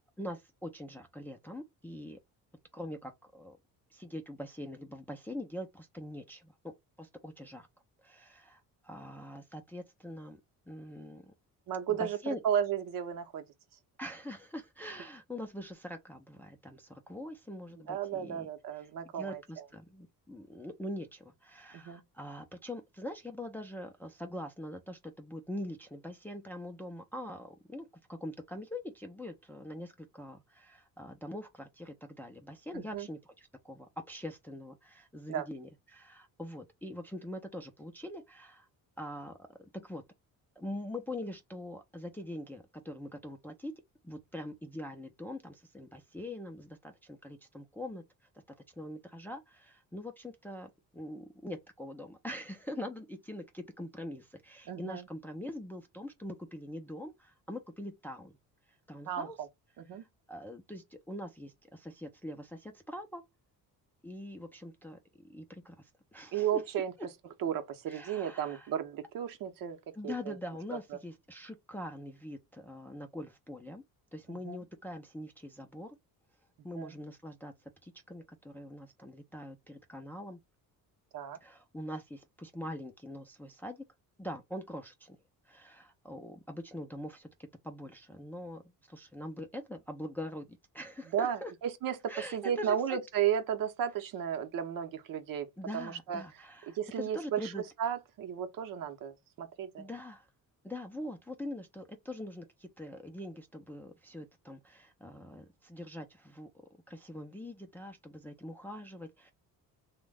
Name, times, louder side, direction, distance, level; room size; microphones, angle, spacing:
voice 1, 0.2-2.2 2.7-3.6 3.9-7.7 8.0-10.4 10.7-11.3 11.9-12.4 14.0-18.5 19.2-38.7 39.0-40.0 40.6-48.0 48.8-58.4 58.9-59.4 59.9-63.2 64.0-67.1 67.9-68.7 69.9-73.8 74.1-76.0 76.6-77.5 77.8-80.4 81.4-83.8 84.2-85.2 85.4-91.5 92.1-93.0 95.6-97.6 99.8-100.3 100.6-109.3, left 1 dB, 5° left, 0.4 m, -43 dB
voice 2, 11.7-13.4 17.7-19.6 21.7-22.0 32.7-33.1 35.3-35.4 54.7-55.1 59.1-59.5 59.8-60.0 66.3-66.9 67.4-70.4 70.7-70.8 74.3-74.6 76.7-77.0 81.1-81.4 91.1-95.5 95.7-96.2 96.7-99.9, right 9 dB, 65° right, 0.8 m, -34 dB
3.0 x 2.1 x 3.4 m
cardioid pair, 125°, 36 cm